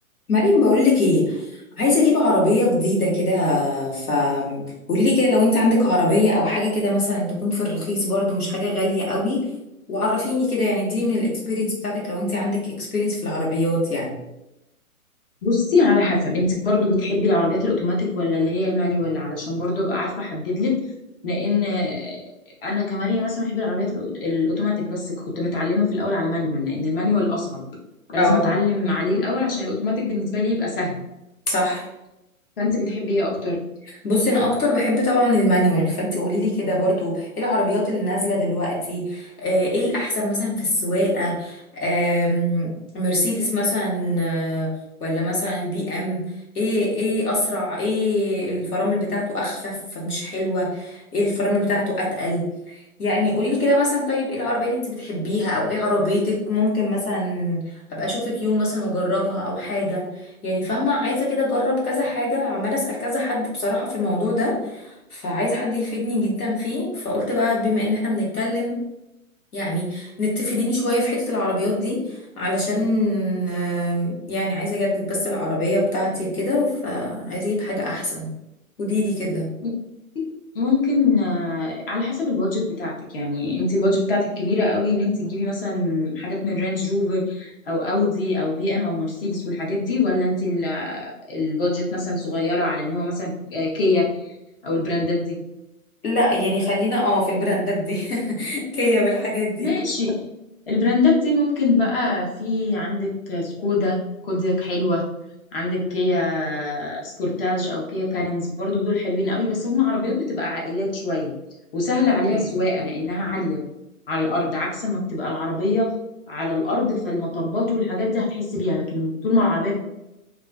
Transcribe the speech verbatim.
مريم بقولك ايه؟ عايزه اجيب عربيه جديده كده. فقولي لي كده لو انت عندك عربيه او حاجه كده مثلا تكون في الرخيص برضو مش حاجه غاليه قوي. وعرفيني كده يعني اديني من الاكسبيرينس بتاعتك لو انت عندك اكسبيرينس في العربيات يعني. بصي، على حسب انت برضو بتحبي العربيات الاوتوماتيك ولا اللي هي المانيوال، علشان برضو ابقى عارفه احدد لك. لان انا كماريا مثلا بحب العربيات الأوت- الاوتوماتيك، بس كنت متعلمه في الاول على المانيوال لان المانيوال اصعب، فلازم اه، اتعلم عليه الاول عشان الاوتوماتيك بالنسبه لي يبقى سهل. صح. فانت بتحبي ايه اكتر؟ بصي انا اكتر بحب طبعا المانيوال، فانت قولي لي كده برضو ايه العربيات اللي نازله دلوقتي. آه، ايه الاحسن مثلا في السواقه؟ آم، مرسيدس مثلا، آه، ولا مثلا بي ام؟ ايه ايه اسرع؟ ايه الفرامل بتاعته اخفف فمش حلوه؟ ايه الفرامل بتاعته اتقل؟ يعني قولي لي كده مثلا. طيب ايه العربيه اللي انت بتحبيها او ايه عربيتك ممكن مثلا ابقى اشوفك يوم مثلا اجربها او حاجه؟ يعني فاهمه، عايزه كده اجرب كذا حاجه، عماله اسال كذا حد بصراحه في الموضوع ده. فعايزه حد يفيدني جدا فيه، فقلت بقى بما ان احنا بنتكلم يعني نتفيديني شويه في حته العربيات دي. علشان آم، يعني عايزه اجدد بس العربيه بتاعتي كده، فعايزه اجيب حاجه احسن. قولي لي كده. ممكن آه، على حسب البادجت بتاعتك. يعني انت البادجت بتاعتك كبيره قوي ان انت تجيبي مثلا حاجات من رينج روفر او اودي او بي ام او مرسيدس والحاجات دي، ولا انت ال- البادجت مثلا صغيره على ان هو مثلا آه، كيا او البراندات دي؟ لا يعني خلينا اه في البراندات دي كيا والحاجات دي. ماشي. البراندات دي ممكن بقى في عندك سكودا كودياك حلوة، عندك كيا سبورتاج او كيا كارينز، برضو دول حلوين قوي، بس هم عربيات بتبقى عائلات شوية وسهل عليها اوكي. السواقة لانها عالية على الارض، عكس ما بتبقى العربية على الارض في المطبات والحاجات دي هتحس بيها، لكن طول ما العربية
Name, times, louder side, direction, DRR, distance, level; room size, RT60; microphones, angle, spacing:
voice 1, 0.3-9.5 9.9-14.2 28.2-28.6 31.5-31.9 34.0-44.7 45.0-46.2 46.5-57.6 57.9-68.8 69.5-78.3 78.8-79.5 96.0-99.7 105.7-105.8 112.3-112.5, left 1 dB, 85° left, -4 dB, 1.2 m, -23 dB
voice 2, 15.4-20.7 21.2-22.2 22.6-27.6 28.1-31.0 32.6-33.6 80.1-80.2 80.5-94.1 94.6-95.4 99.6-100.1 100.7-105.0 105.5-111.3 111.7-113.6 114.1-115.9 116.3-119.7, left 2 dB, 40° left, -2 dB, 0.8 m, -23 dB
2.3 x 2.3 x 2.2 m, 0.91 s
hypercardioid pair, 140°, 43 cm